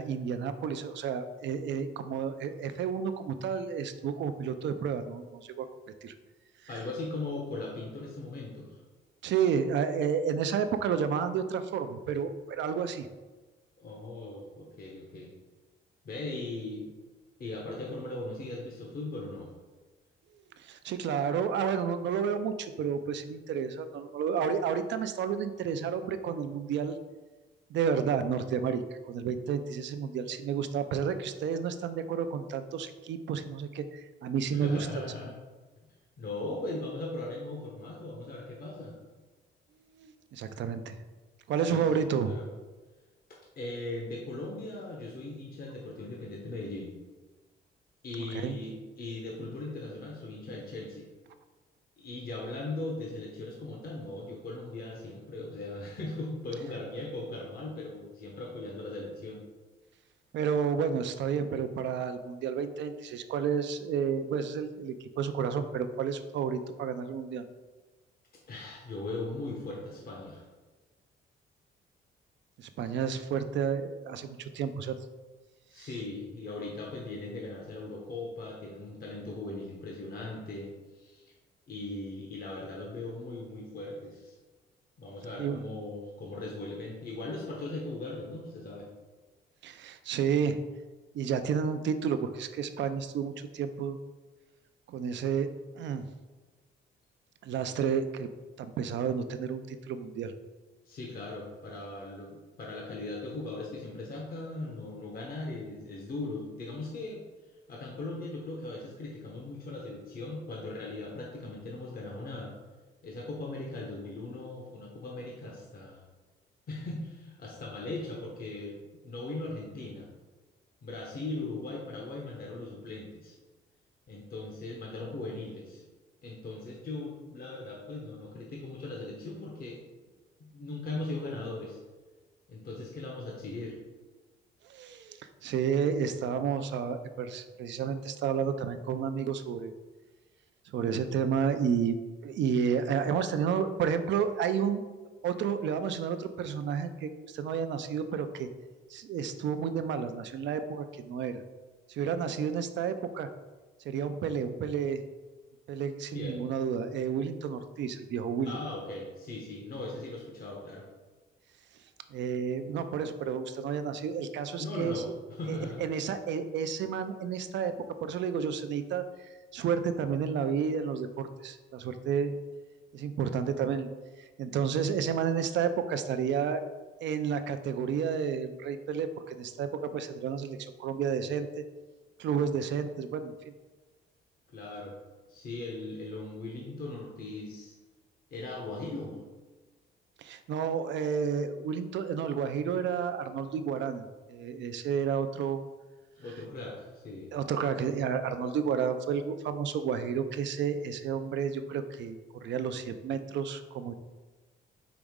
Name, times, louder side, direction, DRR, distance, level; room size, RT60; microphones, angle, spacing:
voice 1, 0.0-5.7 6.0-6.1 9.2-13.1 20.6-27.0 27.7-35.1 40.0-41.0 41.5-42.4 48.3-48.6 60.3-67.5 72.6-74.9 75.8-75.9 85.4-85.6 89.6-90.6 91.1-94.0 94.9-95.5 95.8-96.1 97.4-98.3 98.6-100.3 134.7-139.7 140.7-144.8 145.2-148.5 148.9-151.4 151.9-153.3 153.8-155.0 155.7-158.6 162.1-165.0 165.5-167.7 168.0-169.0 169.5-172.3 172.9-173.9 174.4-176.6 177.0-181.6 182.2-183.3 190.2-195.6 197.3-203.9, right 7 dB, 65° right, 10 dB, 0.4 m, -31 dB
voice 2, 6.7-8.8 13.8-15.3 16.0-16.9 17.4-19.5 34.5-35.4 36.2-39.0 41.7-42.4 43.6-46.9 48.0-51.1 52.0-59.4 68.5-70.5 75.7-81.3 81.7-84.4 85.0-88.9 100.9-107.2 107.7-112.5 113.0-116.1 116.7-120.1 120.8-123.4 124.1-125.9 126.2-129.8 130.4-131.8 132.5-133.8 156.1-156.4 158.4-160.8 164.6-165.8 184.5-185.0 185.3-187.7 188.3-189.2 196.2-197.3, left 2 dB, 50° left, -2 dB, 0.9 m, -39 dB
4.9 x 3.0 x 3.6 m, 1.3 s
cardioid pair, 90°, 20 cm